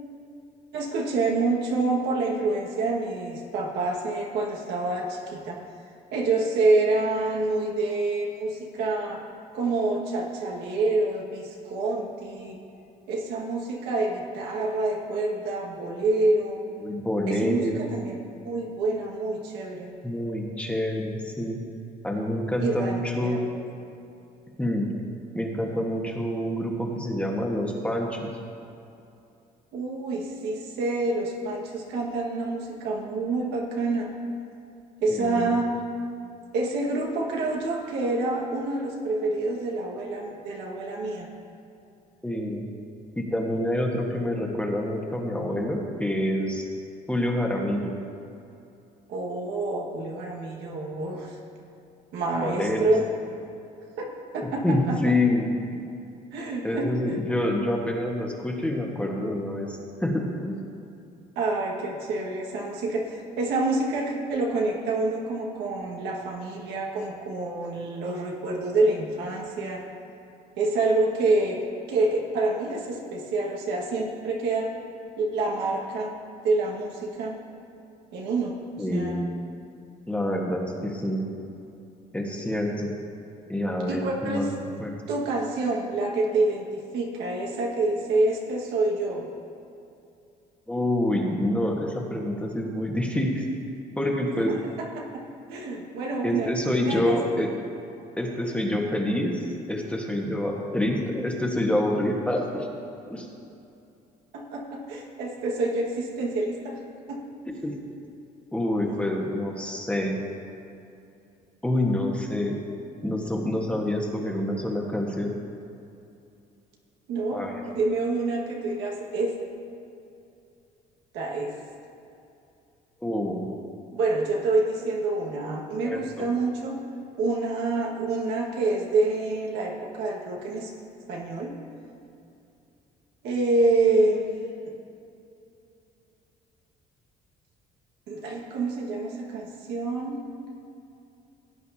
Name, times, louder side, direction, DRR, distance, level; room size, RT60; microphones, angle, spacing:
voice 1, 0.7-5.6 6.1-9.2 9.5-12.6 13.1-16.6 17.3-18.2 18.4-19.9 22.6-23.4 29.7-34.1 35.0-35.7 36.5-41.3 49.1-51.4 52.1-53.1 54.0-54.1 54.3-55.1 56.3-57.2 61.4-69.8 70.6-71.6 71.9-74.7 75.2-76.1 76.4-77.3 78.1-78.6 78.9-79.2 83.9-84.5 85.1-89.3 94.5-94.6 95.0-95.2 95.5-96.5 96.8-97.2 104.3-106.8 107.1-107.2 117.1-119.3 121.1-121.5 123.9-126.8 127.2-130.7 131.1-131.5 133.2-134.4 138.1-140.2, right 2 dB, 85° right, -2 dB, 1.9 m, -27 dB
voice 2, 16.8-17.9 20.0-21.6 22.0-23.4 24.6-24.9 25.3-28.3 35.1-35.6 42.2-42.6 43.1-46.7 47.1-47.9 52.4-52.9 54.4-55.5 56.6-60.6 78.8-79.2 80.1-81.2 82.1-82.9 83.5-84.9 90.7-93.4 94.0-94.5 96.2-97.5 98.2-102.7 103.1-103.3 107.6-107.7 108.5-110.2 111.6-112.6 113.0-115.3 117.3-117.6 123.0-123.5 125.8-126.3, left 1 dB, 5° left, -1 dB, 1.5 m, -27 dB
17.0 x 9.4 x 2.9 m, 2.7 s
cardioid pair, 110°, 17 cm